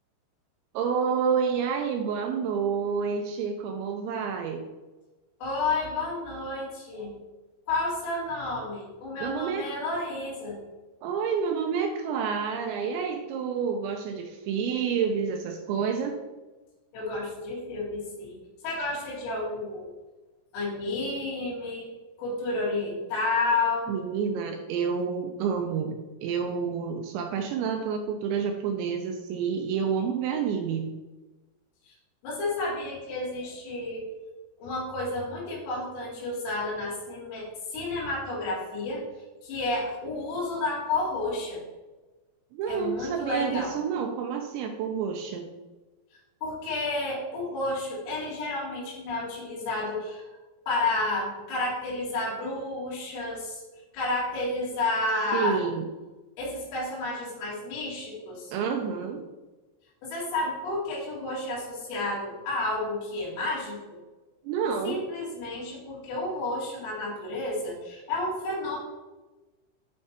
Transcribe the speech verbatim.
Oi, e aí, boa noite, como vai? Oi, boa noite. Qual o seu nome? O Meu meu nome nome é é. Heloísa. Oi, meu nome é Clara. E aí, tu gosta de filmes, essas coisas? Eu gosto de filmes, sim. Você gosta de algum anime, cultura oriental? Menina, eu amo. Eu sou apaixonada pela cultura japonesa, assim, e eu amo ver anime. Você sabia que existe uma coisa muito importante usada na cine- cinematografia, que é o uso da cor roxa? É Não, não muito sabia legal. disso, não. Como assim, a cor roxa? Porque o roxo, ele geralmente não é utilizado para caracterizar bruxas, caracterizar Sim. esses personagens mais místicos. Aham. Você sabe por que que o roxo é associado a algo que é mágico? Não. Simplesmente porque o roxo na natureza é um fenômeno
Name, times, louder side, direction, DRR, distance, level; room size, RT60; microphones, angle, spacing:
voice 1, 0.7-4.7 9.2-9.7 11.0-16.2 23.9-30.9 42.5-45.5 55.3-55.9 58.5-59.2 64.4-65.0, right 6 dB, 90° right, 4 dB, 2.6 m, -29 dB
voice 2, 5.4-7.1 7.7-10.6 16.9-18.4 18.6-19.9 20.5-21.9 22.2-24.0 31.9-32.0 32.2-34.0 34.6-39.0 39.4-41.6 42.7-43.7 46.4-50.3 50.7-53.6 53.9-55.6 56.4-58.5 60.0-64.0 64.8-68.8, left 2 dB, 90° left, -5 dB, 4.8 m, -31 dB
11.0 x 5.5 x 2.9 m, 1.2 s
omnidirectional pair, 5.7 m